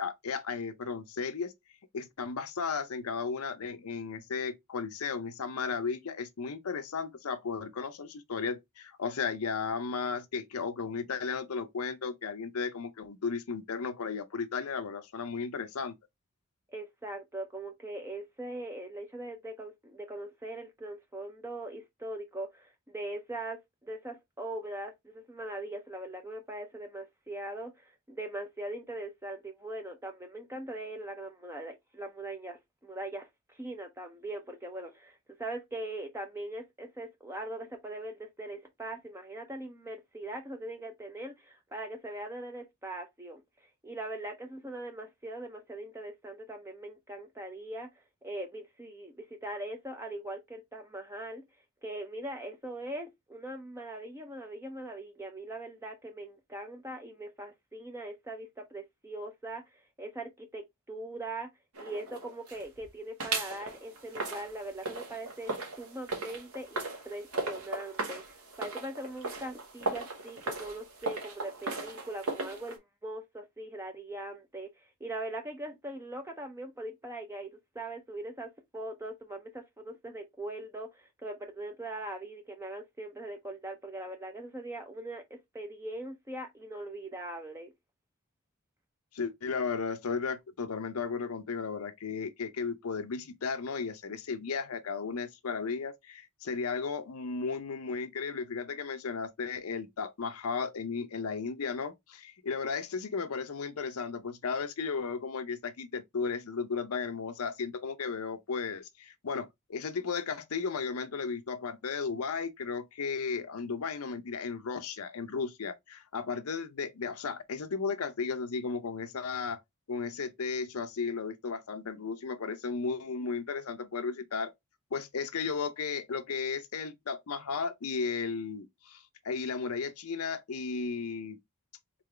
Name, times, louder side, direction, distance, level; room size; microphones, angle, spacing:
voice 1, 0.0-1.5 1.9-16.0 89.1-119.6 119.9-124.5 124.9-131.4, left 5 dB, 85° left, 0.6 m, -35 dB
voice 2, 16.7-51.4 51.8-61.5 61.8-77.5 77.7-87.7, right 1 dB, 10° right, 0.6 m, -41 dB
sound 1, 61.7-62.8 63.2-72.8, right 3 dB, 85° right, 1.7 m, -37 dB
4.0 x 3.8 x 3.3 m
head